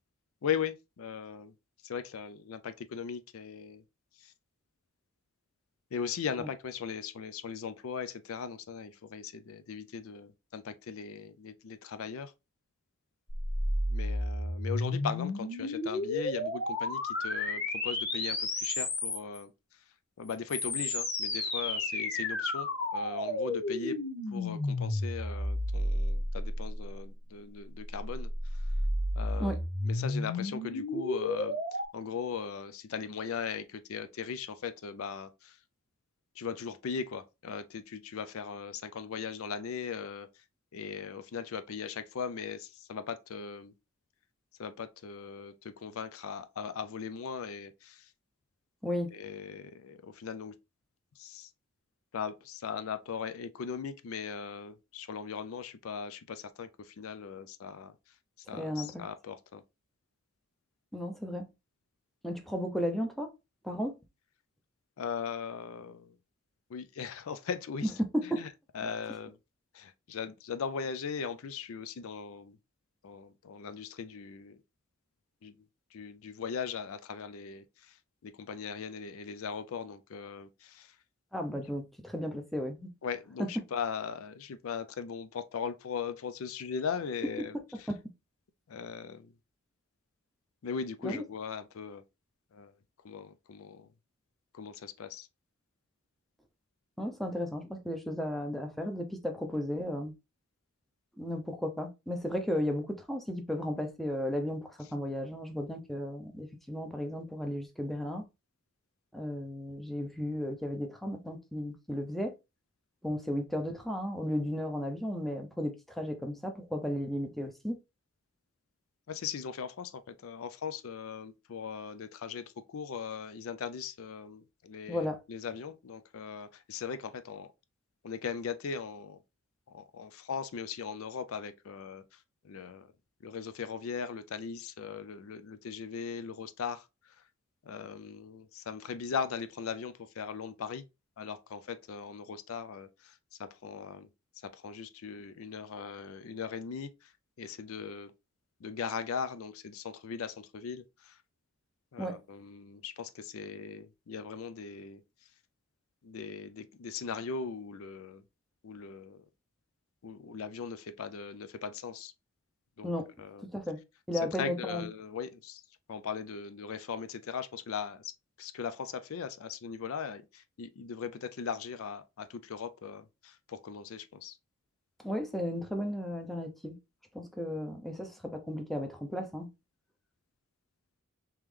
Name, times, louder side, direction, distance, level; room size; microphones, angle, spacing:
voice 1, 0.4-1.5 1.8-3.8 4.2-4.3 5.9-12.3 13.9-19.8 20.2-24.0 24.3-28.7 29.2-35.6 36.4-40.4 40.7-43.7 44.6-48.1 49.1-50.6 51.2-51.5 52.1-57.9 58.4-59.6 65.0-66.2 66.7-67.9 68.2-68.5 68.7-69.4 69.7-72.6 73.0-74.6 75.4-75.5 75.9-78.0 78.2-81.0 83.0-87.9 88.7-89.3 90.6-92.0 92.5-92.7 93.0-93.9 94.5-95.3 119.1-127.5 128.0-129.2 129.7-132.9 133.2-137.2 137.6-140.9 141.2-144.1 144.4-147.1 147.4-148.1 148.6-151.2 151.9-155.0 156.0-158.2 158.6-159.2 160.0-162.1 162.8-162.9 163.2-163.5 164.4-165.6 165.9-168.1 168.4-174.4, left 6 dB, 80° left, 0.4 m, -39 dB
sound 1, 13.3-19.4 20.3-26.9 27.9-31.9, left 1 dB, 55° left, 1.5 m, -32 dB
voice 2, 48.8-49.1 58.6-59.0 60.9-61.5 62.2-63.3 63.6-63.9 68.1-68.4 81.3-82.9 83.4-83.5 87.9-88.0 91.0-91.2 97.0-100.1 101.2-108.3 109.1-112.4 113.0-117.8 124.9-125.2 152.0-152.2 162.8-163.1 163.4-163.8 164.1-164.9 175.0-176.8 177.1-179.5, equal, ahead, 0.5 m, -34 dB
3.6 x 3.0 x 3.2 m
head